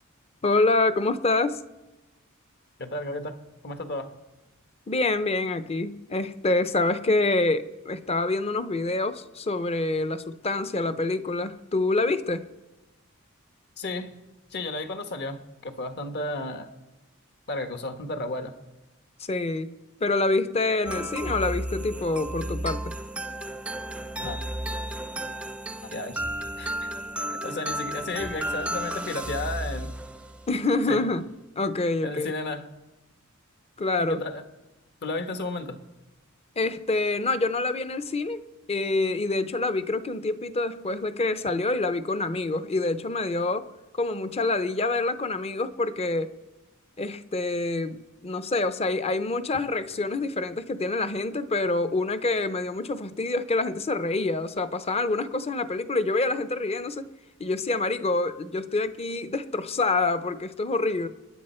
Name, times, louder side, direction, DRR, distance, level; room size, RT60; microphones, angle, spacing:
voice 1, 0.4-1.6 4.9-12.5 19.2-22.9 30.5-31.3 31.6-32.3 33.8-34.2 36.6-38.4 38.7-43.7 44.0-46.3 47.0-57.1 57.4-61.1, left 2 dB, 30° left, 12 dB, 0.7 m, -26 dB
voice 2, 2.8-3.4 3.6-4.1 13.8-14.1 14.5-16.7 17.5-18.5 24.2-24.4 25.9-26.2 26.6-29.9 30.9-31.0 32.0-32.6 34.0-34.4 35.0-35.8, left 2 dB, 50° left, 7 dB, 1.3 m, -33 dB
sound 1, 20.8-30.5, right 1 dB, 5° right, 0.5 m, -33 dB
30.0 x 10.5 x 4.4 m, 1.1 s
head